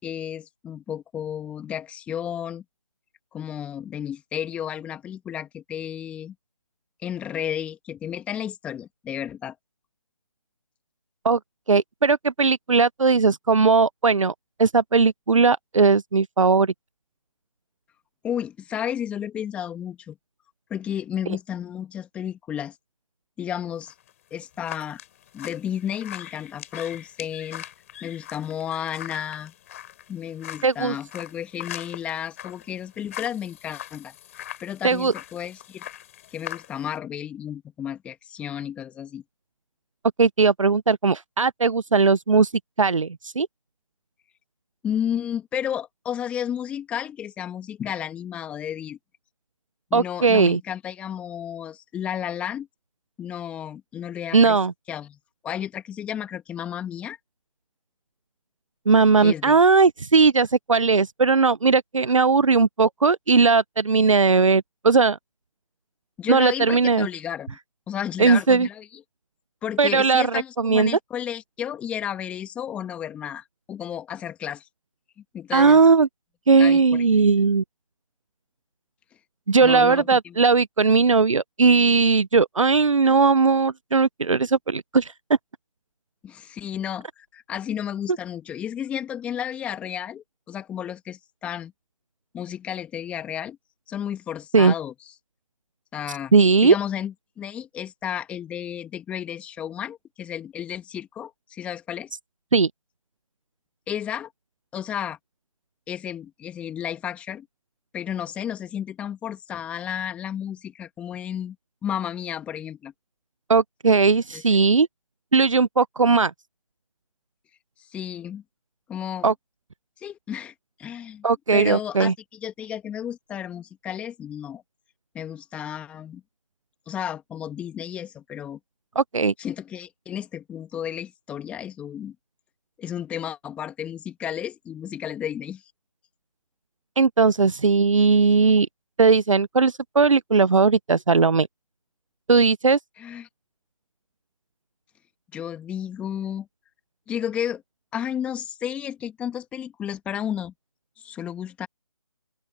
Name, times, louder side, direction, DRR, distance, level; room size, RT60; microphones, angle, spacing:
voice 1, 0.0-2.6 3.3-6.3 7.0-9.5 18.2-20.1 20.7-22.8 23.4-23.9 24.3-25.0 25.3-27.6 28.0-29.5 30.1-34.1 34.6-35.9 36.3-39.2 44.8-49.0 49.9-52.7 53.2-54.6 54.9-55.2 55.4-57.2 59.2-59.6 66.2-67.6 67.9-69.0 69.6-74.7 75.3-75.8 76.6-77.0 79.6-80.4 86.2-91.7 92.3-93.6 93.9-95.1 95.9-96.3 96.6-102.1 103.9-104.3 104.7-105.2 105.9-107.5 107.9-111.6 111.8-112.9 114.3-114.4 117.9-118.4 118.9-119.3 120.0-120.5 120.8-121.2 121.5-124.6 125.1-126.2 126.9-128.6 129.4-132.1 132.8-135.6 143.0-143.3 145.3-146.5 147.1-147.6 147.9-150.5 151.0-151.7, left 9 dB, 5° left, 2.5 m, -32 dB
voice 2, 11.7-14.3 14.6-16.7 30.6-31.0 34.8-35.1 40.2-42.5 42.8-43.5 49.9-50.6 54.3-54.7 58.9-65.2 66.3-67.1 68.2-68.7 69.8-70.9 75.5-76.1 76.5-77.6 79.5-85.1 94.5-94.7 96.3-96.7 102.5-102.7 113.5-114.9 115.3-116.3 119.2-119.3 121.2-122.1 129.0-129.3 137.0-138.7 139.0-141.5 142.3-142.8, right 4 dB, 65° right, 0.8 m, -18 dB
sound 1, 23.8-37.0, left 12 dB, 25° left, 5.2 m, -41 dB
open air
figure-of-eight pair, 155°, 18 cm